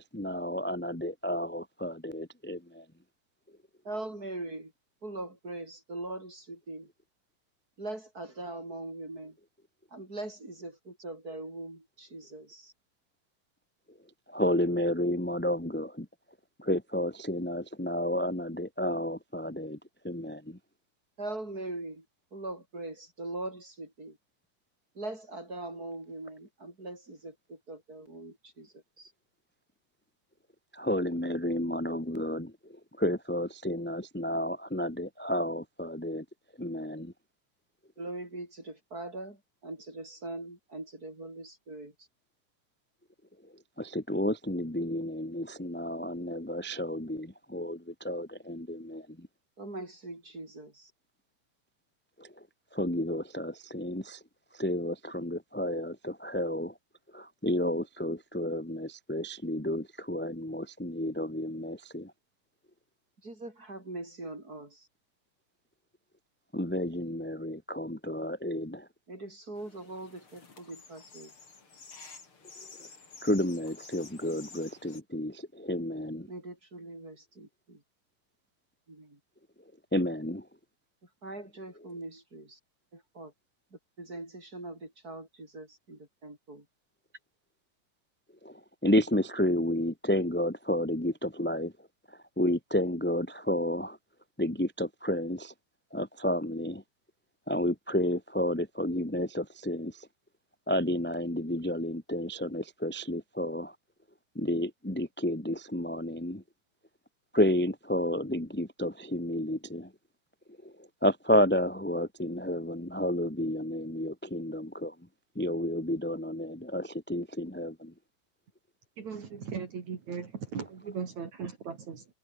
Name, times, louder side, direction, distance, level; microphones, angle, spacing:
voice 1, 0.0-2.9 14.3-16.1 16.6-19.8 20.0-20.6 30.7-36.2 36.6-37.1 43.4-49.3 52.2-52.5 52.7-54.2 54.5-56.8 57.1-62.1 66.5-68.9 72.6-72.9 73.2-76.3 79.9-80.5 88.4-94.0 94.4-95.5 95.9-96.8 97.5-100.1 100.7-103.8 104.3-106.4 107.3-109.9 110.6-115.0 115.3-117.9, left 1 dB, 5° left, 1.9 m, -31 dB
voice 2, 3.8-4.7 5.0-6.9 7.8-9.4 9.9-12.7 21.2-22.0 22.3-24.2 24.9-29.1 38.0-41.9 49.6-50.9 63.2-64.9 69.1-71.3 76.3-77.8 78.9-79.2 81.2-82.6 82.9-83.3 83.7-86.6, right 2 dB, 25° right, 7.9 m, -41 dB
sound 1, 69.6-75.0, left 4 dB, 40° left, 4.7 m, -51 dB
voice 3, 119.0-122.0, right 6 dB, 60° right, 4.3 m, -38 dB
omnidirectional pair, 3.8 m